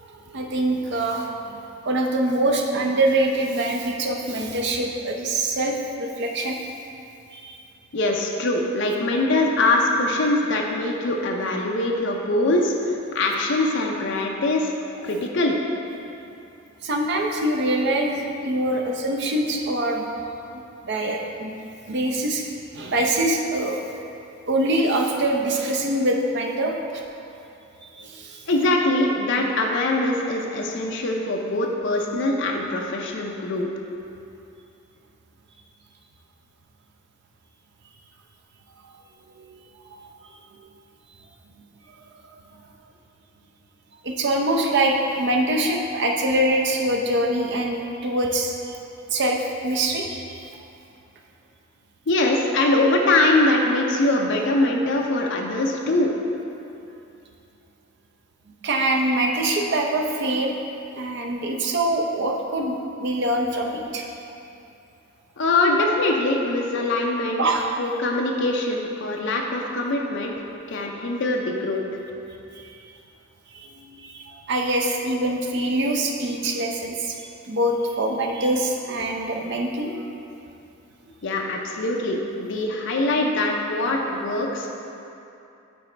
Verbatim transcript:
I think uh, one of the most underrated benefits of mentorship is self reflection. Yes, true. Like mentors ask questions that make you evaluate your goals, actions, and priorities critically. Sometimes you realize your assumptions or bi- basis, biases uh, only after discussing with mentor. Exactly, that awareness is essential for both personal and professional growth. It's almost like mentorship accelerates your journey and towards self mystery. Yes, and over time, that makes you a better mentor for others too. Can mentorship ever fail? And if so, what could we learn from it? Uh, definitely, misalignment, poor communication, or lack of commitment can hinder the growth. I guess even failures teach lessons, both for mentors and mentee. Yeah, absolutely. They highlight that what works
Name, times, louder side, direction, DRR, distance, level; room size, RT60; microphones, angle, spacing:
voice 1, 0.0-6.6 7.3-7.6 16.8-20.1 20.8-21.5 21.9-22.4 22.7-23.8 24.5-27.0 27.8-28.4 39.4-39.6 39.9-40.1 44.0-48.8 49.1-50.1 50.4-50.5 58.6-60.5 61.0-64.1 67.4-67.7 73.5-77.2 77.5-79.9, right 1 dB, 55° right, 1 dB, 0.6 m, -24 dB
voice 2, 7.9-12.7 13.1-14.7 15.0-15.6 28.5-33.7 52.1-56.1 65.4-67.4 67.8-70.3 70.7-71.8 81.2-84.7, left 2 dB, 60° left, 0 dB, 0.5 m, -22 dB
8.6 x 3.9 x 3.3 m, 2.7 s
head